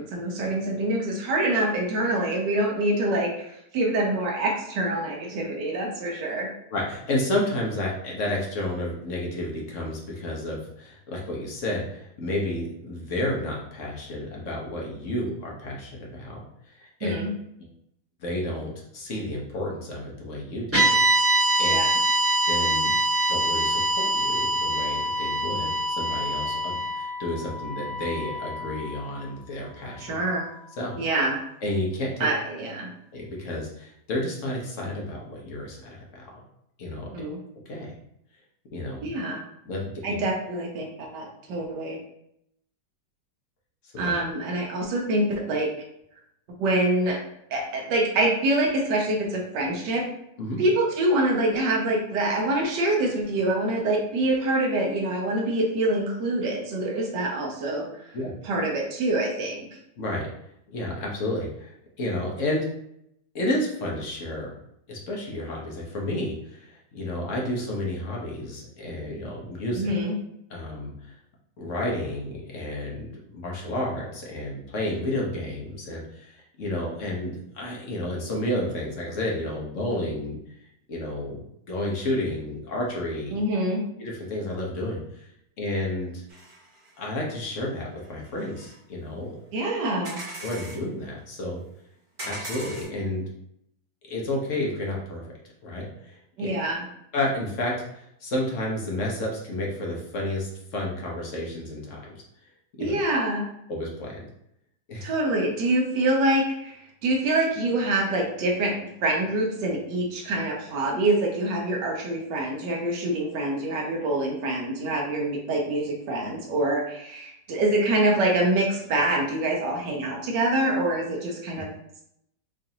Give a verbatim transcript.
Someone starting something new because it's hard enough internally. We don't need to like give them more external negativity. That's for sure. Hmm. Yeah. then don't really support you the way that they would somebody else uh, doing something that they agree on and that they are passionate. So, and you can't take it because they're just not excited about what you're excited about. You know, it's okay. You know, let I definitely think that, totally. so that Um, and I also think that, like, when eh eh like, I feel like, especially if it's a friendship, Mhm. people do wanna, like, have, like, that, "I wanna share this with you. I wanna, like, be a part of it," you know, "I wanna be feel included." So there is that also Yeah. part of it too, I think. Yeah, absolutely. You know, and it is fun to share, especially your hobbies. Like for me, you know, I do so many hobbies, and, you know, music, Mhm. um, writing, and martial arts, and playing video games, and you know, and I, you know, and so many other things. Like I said, you know, bowling, you know, going shooting, archery, Mhm. different things I love doing, and I like to share that with my friends. You know, Yeah. enjoy doing that. So absolutely, and it's okay if you're not perfect, right? Yeah. Yeah. Uh, in fact, sometimes the mess ups can make for the funniest fun conversations and times, you know, Yeah. always planned. Totally. Do you feel like do you feel like you have, like, different friend groups in each kind of hobby? It's like you have your archery friends, you have your shooting friends, you have your bowling friends, you have your mu like, music friends, or d is it kind of like a mixed bag? Do you guys all hang out together, or is it just kind of s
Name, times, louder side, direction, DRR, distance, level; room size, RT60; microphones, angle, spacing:
voice 1, 0.0-6.5 17.0-17.3 21.7-21.9 30.0-30.4 31.0-31.4 32.2-32.9 37.1-37.4 39.0-39.4 40.0-42.0 44.0-45.7 46.6-47.2 47.5-50.0 50.6-58.1 58.4-59.7 69.8-70.2 83.3-83.8 89.5-90.2 96.4-96.9 102.8-103.4 105.0-106.8 107.0-121.7, right 1 dB, 75° right, 0 dB, 1.4 m, -25 dB
voice 2, 6.7-17.1 17.6-17.7 18.2-21.0 21.6-21.8 22.5-22.9 23.3-30.2 30.8-31.0 31.6-32.3 33.1-36.4 36.8-37.1 37.7-37.9 38.7-39.0 39.7-40.2 43.9-44.1 50.4-50.6 58.1-58.3 60.0-60.3 60.7-62.7 63.3-64.5 64.9-69.9 70.5-71.1 71.6-80.4 80.9-83.4 84.0-85.3 85.6-86.2 87.0-89.4 90.4-91.6 92.2-93.2 94.1-95.3 95.6-96.5 97.1-102.2 102.8-102.9 103.7-104.3 104.9-105.1, left 1 dB, 55° left, -2 dB, 1.0 m, -31 dB
sound 1, 20.7-29.0, right 1 dB, 10° right, 1.0 m, -24 dB
sound 2, 86.3-87.0 87.5-87.7 88.0-88.7 90.0-90.8 92.2-92.8, right 1 dB, 35° right, 1.1 m, -39 dB
4.9 x 2.6 x 2.7 m, 0.76 s
omnidirectional pair, 1.9 m